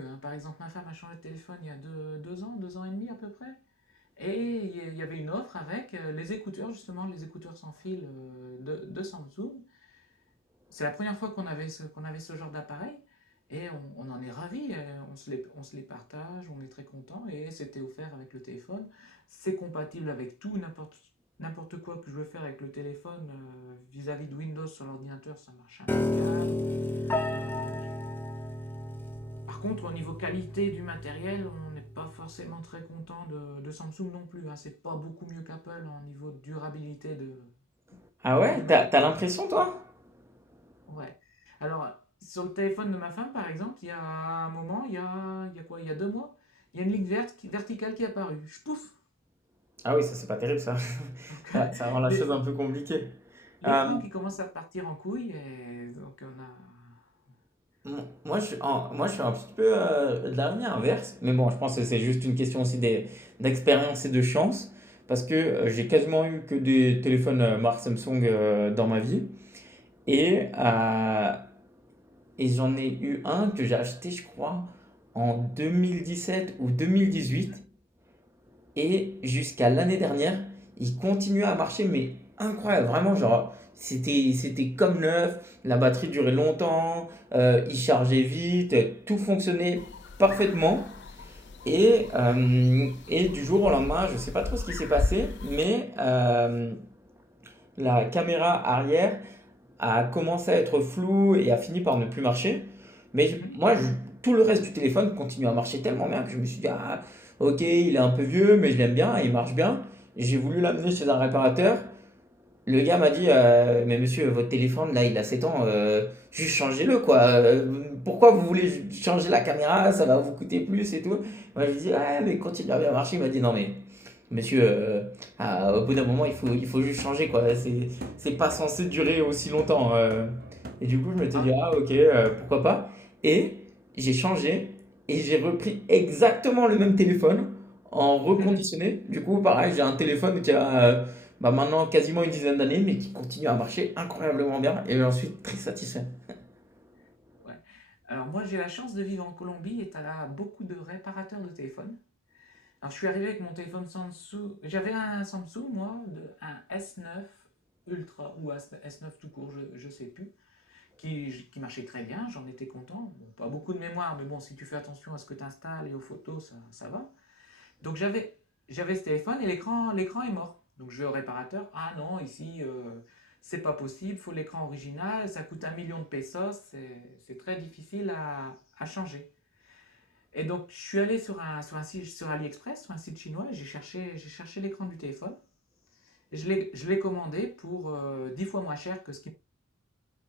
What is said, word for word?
Euh, par exemple, ma femme a changé de téléphone il y a deux, deux ans, deux ans et demi à peu près. Et il y avait une offre avec euh, les écouteurs, justement, les écouteurs sans fil euh, de, de Samsung. C'est la première fois qu'on avait, ce, qu'on avait ce genre d'appareil. Et on, on en est ravis, on se, les, on se les partage, on est très content. Et c'était offert avec le téléphone. C'est compatible avec tout, n'importe n'importe quoi que je veux faire avec le téléphone euh, vis-à-vis de Windows sur l'ordinateur, ça marche impeccable. Par contre, au niveau qualité du matériel, on n'est pas forcément très content de, de Samsung non plus. Hein. C'est pas beaucoup mieux qu'Apple en niveau de durabilité de... Ah ouais? T'as, t'as l'impression, toi? Ouais. Alors, sur le téléphone de ma femme, par exemple, il y a un moment, il y a, il y a quoi? Il y a deux mois, il y a une ligne vert, verticale qui est apparue. Je pouf! Ah oui, ça c'est pas terrible ça. ça, ça rend la les, chose un peu compliquée. L'écran euh, qui commence à partir en couille et donc on a... Moi je, suis en, moi je suis un petit peu euh, de la ligne inverse, mais bon je pense que c'est juste une question aussi des, d'expérience et de chance parce que euh, j'ai quasiment eu que des téléphones euh, marque Samsung euh, dans ma vie et, euh, et j'en ai eu un que j'ai acheté je crois en deux mille dix-sept ou deux mille dix-huit. Et jusqu'à l'année dernière, il continuait à marcher, mais incroyable, vraiment, genre, c'était, c'était comme neuf, la batterie durait longtemps, euh, il chargeait vite, tout fonctionnait parfaitement. Et, euh, et du jour au lendemain, je ne sais pas trop ce qui s'est passé, mais euh, la caméra arrière a commencé à être floue et a fini par ne plus marcher. Mais moi, je, tout le reste du téléphone continue à marcher tellement bien que je me suis dit, ah, ok, il est un peu vieux, mais je l'aime bien, il marche bien. J'ai voulu l'amener chez un réparateur. Le gars m'a dit, euh, mais monsieur, votre téléphone, là, il a sept ans, euh, juste changez-le, quoi. Euh, pourquoi vous voulez changer la caméra? Ça va vous coûter plus et tout. Moi, je lui ai dit, ouais, mais continue à bien marcher. Il m'a dit, non, mais monsieur, euh, ah, au bout d'un moment, il faut, il faut juste changer, quoi. C'est, c'est pas censé durer aussi longtemps. Euh. Et du coup, je me suis dit, ah, ok, euh, pourquoi pas. Et j'ai changé. Et j'ai repris exactement le même téléphone en reconditionné. Du coup, pareil, j'ai un téléphone qui a euh, bah maintenant quasiment une dizaine d'années, mais qui continue à marcher incroyablement bien. Et j'en suis très satisfait. Ouais. Alors moi, j'ai la chance de vivre en Colombie et tu as beaucoup de réparateurs de téléphones. Alors je suis arrivé avec mon téléphone Samsung. J'avais un Samsung, moi, de, un S neuf Ultra ou S neuf tout court, je ne sais plus. Qui, qui marchait très bien, j'en étais content. Bon, pas beaucoup de mémoire, mais bon, si tu fais attention à ce que tu installes et aux photos, ça, ça va. Donc j'avais, j'avais ce téléphone et l'écran, l'écran est mort. Donc je vais au réparateur, ah non, ici, euh, c'est pas possible, il faut l'écran original, ça coûte un million de pesos, c'est, c'est très difficile à, à changer. Et donc je suis allé sur, un, sur, un site, sur AliExpress, sur un site chinois, et j'ai cherché, j'ai cherché l'écran du téléphone. Et je l'ai, je l'ai commandé pour euh, dix fois moins cher que ce qui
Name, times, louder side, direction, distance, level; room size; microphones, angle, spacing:
voice 1, 0.0-3.6 4.2-9.6 10.7-13.0 13.5-20.9 21.4-26.6 27.0-27.9 29.5-37.5 37.9-38.0 38.5-38.7 40.9-41.1 41.5-46.3 46.7-48.9 51.3-52.4 53.6-56.9 77.5-77.6 103.3-103.6 131.3-131.5 138.3-138.6 147.4-152.0 152.4-157.4 157.9-160.3 160.7-168.3 168.7-179.2 179.7-179.8 180.3-185.4 186.3-189.3, left 1 dB, 90° left, 2.8 m, -36 dB
Piano, 25.9-32.1, left 1 dB, 10° left, 0.9 m, -33 dB
voice 2, 38.2-39.9 49.8-53.1 53.6-54.0 57.8-69.8 70.1-71.5 72.4-74.8 75.1-77.6 78.8-89.9 90.2-91.0 91.6-96.9 97.8-99.4 99.8-112.1 112.7-130.5 130.8-133.7 134.0-146.4, equal, 10° right, 1.2 m, -25 dB
sound 1, 89.8-95.7, left 3 dB, 55° left, 0.6 m, -35 dB
sound 2, 125.6-132.7, right 1 dB, 45° right, 1.5 m, -43 dB
8.8 x 6.6 x 3.2 m
head